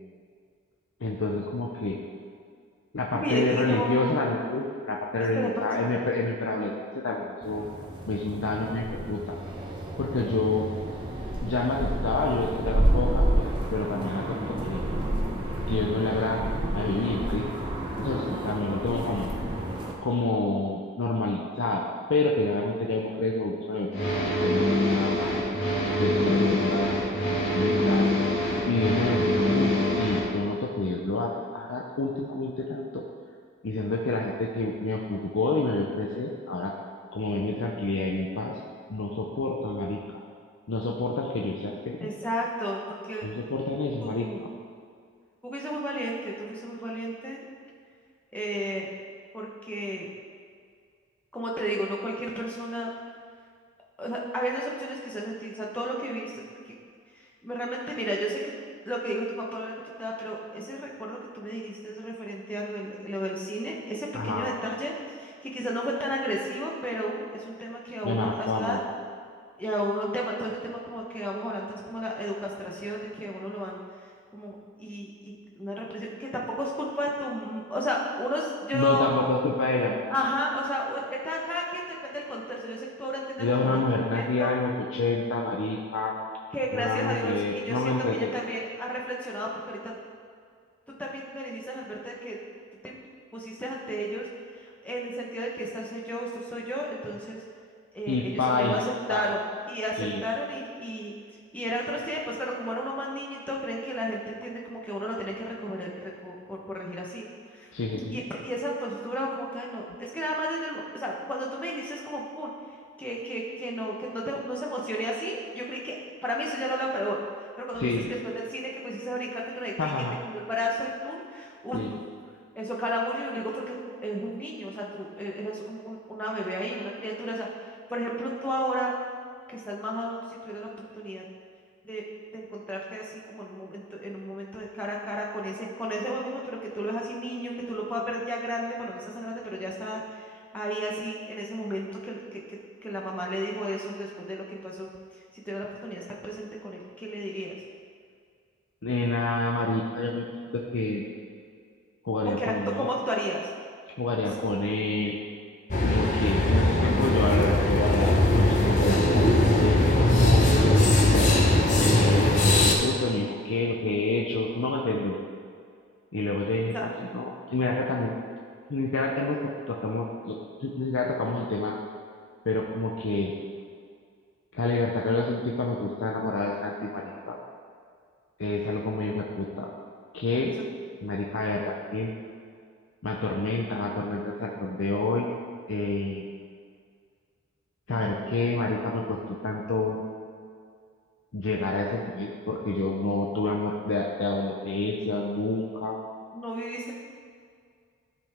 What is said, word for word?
Entonces, como que la parte Mire de que religiosa, la, no, uf, la parte espera, religiosa en mi, parce. en mi preadolescencia también me hizo, me hizo un daño, me hijo de puta. Porque yo ya me asustaba, yo ya no puedo cambiar, pero también acepto que Dios no le agrada a vivir, ¿sí? Entonces también lo tengo como, como normalizado, pero que realmente ya uno crece, uno sabe que no es nada de eso la libertad mental y de eso lo que uno dice, y yo noto que Dios lo hace haga últimamente tanto, diciendo que la gente que me juzgó y me vio crecer, ahora como ven mi tranquilidad y mi paz, no soportan, marica, no soportan que yo sea feliz, Exacto, porque no soportan eso, marica. tú, tú fuiste muy valiente, tú fuiste muy valiente, eh, porque, como te digo, no cualquier persona, o sea, había dos opciones quizás en ti, o sea, todo lo que viste, porque realmente, mira, yo sé que lo que dijo tu papá lo escuchaba, pero ese recuerdo que tú me dijiste es referente a lo del, lo del cine, ese pequeño Ajá, detalle que quizás no fue tan agresivo, pero es un tema que a me uno a marcó esa a edad, mí. y a uno tema, todo ese tema como que vamos hablando es como la educastración, de que a uno lo van como, y, y una represión, que tampoco es culpa de tu, m- o sea, unos, No, yo, tampoco es culpa de ella. ajá, o sea, u- eh, cada, cada quien depende del contexto, yo sé que tú ahora entiendes Ella es mejor una ese mujer nacida en momento, los ochenta, marica, que una gracias a Dios, y mujer, yo una mujer siento que ella decente. también ha reflexionado, porque ahorita tú también, Berenice, al verte que tú te pusiste ante ellos en el sentido de que esta soy yo, esto soy yo, entonces eh, Y ellos también lo paila, aceptaron y sí, aceptaron y, y, y eran otros tiempos, claro, como era uno más niño y todo, creen que la gente entiende como que uno lo tiene que recoger, reco- cor- corregir así. sí, sí, Y, sí. y esa postura como que, ay, no, es que nada más desde el mo- o sea, cuando tú me dijiste es como, pum, que, que, que no, que no, te, no se emocione así, yo creí que, para mí eso ya no era lo peor, pero cuando me dices que Sí, después del cine que pusiste a brincar, que, conecté y que te jajaja, cogió el brazo y tú, uff, sí. eso cala mucho, y lo digo porque es un niño, o sea, tú eh, eres un- un- una bebé ahí, una criatura, o sea, por ejemplo, tú ahora que estás más adulto, si tuvieras la oportunidad de, de encontrarte así como en un momento, en un momento de cara a cara con ese, con ese vos mismo, pero que tú lo ves así niño, que tú lo puedas ver ya grande, bueno, no estás tan grande, pero ya está ahí así en ese momento que, que, que, que la mamá le dijo eso después de lo que pasó. Si tuvieras la oportunidad de estar presente con él, ¿qué le dirías? Nena, marica, yo me siento que ¿O jugaría qué con acto, cómo él, actuarías? jugaría con él, porque en ese tiempo yo al, yo al lado suyo siempre era como presente, como eh, me excuso, me dijo qué, lo que he hecho, no me entendió. Y luego yo dije, parce, Exacto. no. Y mira que también, ni siquiera hemos to- tocamos, to- ni siquiera tocamos el tema, pero como que la libertad que yo sentí cuando tú estás enamorada de Santi, marica, es algo muy hijo de puta. Que, Eso, marica, de verdad que me atormenta, me atormenta hasta el sol de hoy. Eh, saber que, marica, me costó tanto llegar a ese momento, porque yo no tuve amor de, de adolescencia, nunca. no viviste.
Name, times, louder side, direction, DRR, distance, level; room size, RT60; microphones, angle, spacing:
voice 1, 1.0-2.0 2.9-6.7 7.0-7.6 8.1-9.4 10.0-10.7 11.4-14.8 15.6-17.7 18.0-19.3 20.0-21.8 22.1-25.3 26.0-28.1 28.7-33.0 33.6-36.7 37.1-38.6 38.9-40.0 40.7-42.1 43.2-44.3 64.1-64.5 68.0-68.8 78.7-80.2 83.4-86.2 86.7-88.3 98.1-98.8 99.1-99.3 100.0-100.2 107.7-108.2 117.8-118.1 119.8-120.2 121.7-121.9 148.8-150.3 150.5-151.0 152.0-152.9 154.0-155.1 155.8-161.7 162.0-165.2 166.1-168.1 168.7-169.4 169.7-171.8 172.4-173.3 174.5-177.4 178.4-179.7 180.1-180.5 181.0-182.1 183.0-185.3 185.7-186.2 187.9-189.2 189.4-190.1 191.3-196.0, left 2 dB, 75° left, -1 dB, 0.6 m, -28 dB
voice 2, 3.2-4.1 5.2-5.9 18.1-18.6 42.0-43.3 44.0-44.4 45.4-47.5 48.3-48.9 49.3-50.1 51.3-52.9 54.0-56.7 57.1-58.4 58.8-59.7 60.0-68.8 69.6-73.8 74.3-79.1 80.1-83.8 84.1-84.5 86.5-89.9 91.0-92.4 92.8-93.0 93.3-94.3 94.5-97.4 97.9-98.8 99.1-99.4 99.7-101.1 101.5-112.5 113.0-116.0 116.2-117.2 117.6-119.9 120.2-122.0 122.6-123.8 124.0-128.9 129.5-130.7 130.9-131.2 131.8-132.0 132.3-142.4 142.8-144.9 145.3-147.6 152.4-153.5 156.0-156.4 166.7-166.9 180.4-180.6 187.9-188.3 196.3-196.9, equal, 5° left, -3 dB, 1.1 m, -33 dB
sound 1, 7.4-19.9, right 1 dB, 25° right, 0.9 m, -29 dB
sound 2, 23.9-30.3, left 1 dB, 55° left, 2.1 m, -25 dB
sound 3, 155.7-162.8, left 1 dB, 35° left, 0.8 m, -20 dB
12.0 x 5.1 x 3.6 m, 2.1 s
head